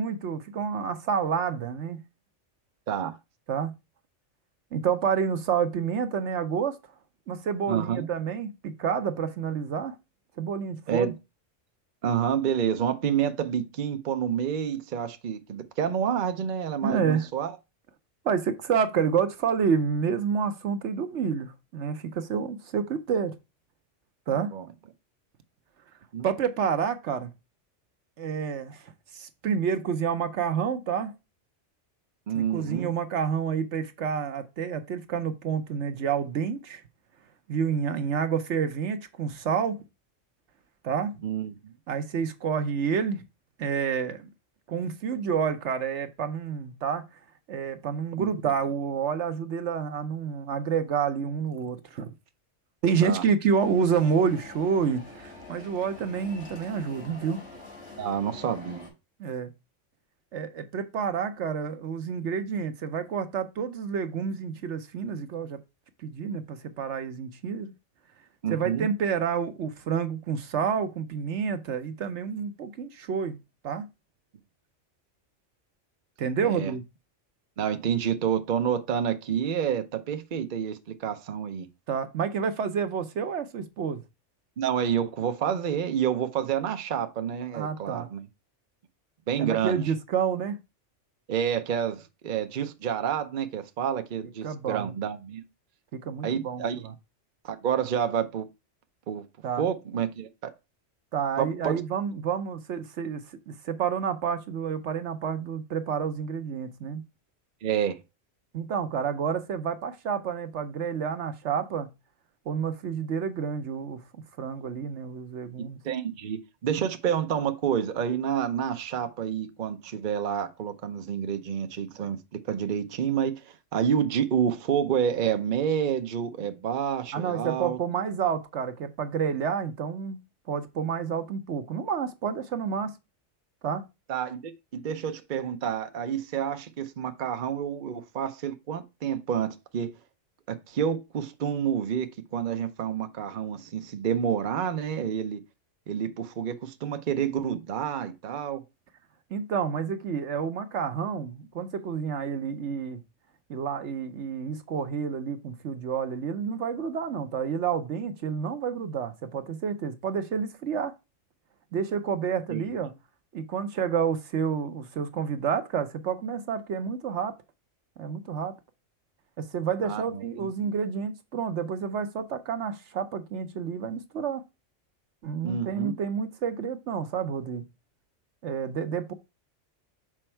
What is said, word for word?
muito, fica uma salada, né? Tá. Tá? Então parei no sal e pimenta, né, a gosto. Uma cebolinha Aham. também, picada para finalizar. Cebolinha de folha. É, aham, beleza. Uma pimenta biquinho pôr no meio, você acha que, que- Porque ela não arde, né? Ela é mais, mais É. suave. Aí você que sabe, cara, igual eu te falei, mesmo assunto aí do milho, né? Fica a seu, seu critério, Tá tá? bom, então. Para Uhum. preparar, cara, é, s- primeiro cozinhar o macarrão, tá? Você cozinha o Uhum. macarrão aí para ele ficar até, até ele ficar no ponto, né, de al dente, viu? Em, a- em água fervente com sal, tá? Uhum. Aí você escorre ele é, com um fio de óleo, cara, é para não, tá? É para não grudar. O óleo ajuda ele a, a não agregar ali um no outro. Tem gente que, Tá. que usa molho, shoyu, mas o óleo também, também ajuda, viu? Ah, não sabia. É, é preparar, cara, os ingredientes. Você vai cortar todos os legumes em tiras finas, igual eu já te pedi, né, para separar eles em tiras. Você vai Uhum. temperar o, o frango com sal, com pimenta e também um pouquinho de shoyu, tá? Entendeu, É. Rodrigo? Não, entendi. Tô, tô anotando aqui. É, tá perfeita aí a explicação aí. Tá. Mas quem vai fazer é você ou é a sua esposa? Não, é eu que vou fazer. E eu vou fazer na chapa, né? É Ah, claro, tá. né? É Bem naquele grande. discão, né? É, que é, é disco de arado, né? Que eles falam, que é Fica disco bom. grandão mesmo. Fica muito Aí, bom isso aí lá. agora já vai pro, pro, pro Tá. fogo. Como é que é? Tá. Aí, Pode, aí pode... vamos, vamos. Você parou na parte do. Eu parei na parte do preparar os ingredientes, né? É. Então, cara, agora você vai pra chapa, né? Pra grelhar na chapa ou numa frigideira grande o, o frango ali, né? Os legumes. Entendi. Deixa eu te perguntar uma coisa. Aí na, na chapa aí, quando tiver lá colocando os ingredientes aí, que você vai me explicar direitinho, mas aí o, di- o fogo é, é médio, é Ah, baixo, é não, isso é para pôr alto. mais alto, cara, que é para grelhar, então pode pôr mais alto um pouco. No máximo, pode deixar no máximo, tá? Tá, e, de- e deixa eu te perguntar, aí você acha que esse macarrão eu, eu faço ele quanto tempo antes? Porque aqui eu costumo ver que quando a gente faz um macarrão assim, se demorar, né, ele, ele ir pro fogo, ele costuma querer grudar e tal. Então, mas aqui, é o macarrão, quando você cozinhar ele e, e, lá, e, e escorrer ele ali com fio de óleo ali, ele não vai grudar não, tá? Ele ao dente, ele não vai grudar, você pode ter certeza. Pode deixar ele esfriar. Deixa ele coberto ali, ó. E quando chegar o seu, os seus convidados, cara, você pode começar, porque é muito rápido. É muito rápido. Aí você vai Ah, deixar os, não, in- os entendi. ingredientes prontos. Depois você vai só tacar na chapa quente ali e vai misturar. Não tem, não Uhum. tem muito segredo, não, sabe, Rodrigo? É, de- depo-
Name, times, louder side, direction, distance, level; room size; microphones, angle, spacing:
voice 1, 0.0-2.0 3.5-3.7 4.7-6.8 7.3-10.0 10.4-11.1 16.8-17.3 18.2-23.3 24.3-24.5 26.2-27.3 28.2-28.8 29.1-31.1 32.3-36.8 37.5-39.8 40.8-41.2 41.9-43.2 43.6-44.3 44.7-47.0 47.5-52.1 52.8-57.4 59.2-59.5 60.3-65.6 66.0-67.7 68.5-73.4 73.6-73.9 76.2-76.8 81.9-84.0 87.5-88.1 89.4-90.6 94.4-94.9 96.0-96.9 99.4-99.6 101.1-107.0 108.5-111.9 112.5-114.0 114.4-115.8 127.1-130.2 130.5-132.9 133.6-133.8 149.3-153.0 153.5-160.9 161.7-162.9 163.3-167.3 168.0-168.5 169.4-174.4 175.2-177.6 178.4-179.1, right 7 dB, 70° right, 1.0 m, -29 dB
voice 2, 7.7-8.1 10.9-11.1 12.0-17.5 24.3-24.7 26.1-26.3 32.3-33.0 41.2-41.7 48.2-48.5 53.0-53.2 58.0-58.9 68.4-68.9 76.4-76.7 77.6-81.7 84.6-88.3 89.3-89.9 91.3-95.4 96.2-96.8 97.4-98.5 99.1-99.2 99.6-100.5 101.4-101.8 107.6-108.0 115.8-127.8 134.1-139.9 140.5-145.4 145.9-148.6 162.5-162.6 169.8-170.5 175.4-175.9, right 8 dB, 50° right, 0.7 m, -29 dB
sound 1, 53.6-58.9, left 3 dB, 60° left, 4.3 m, -45 dB
6.2 x 4.3 x 4.4 m
omnidirectional pair, 1.3 m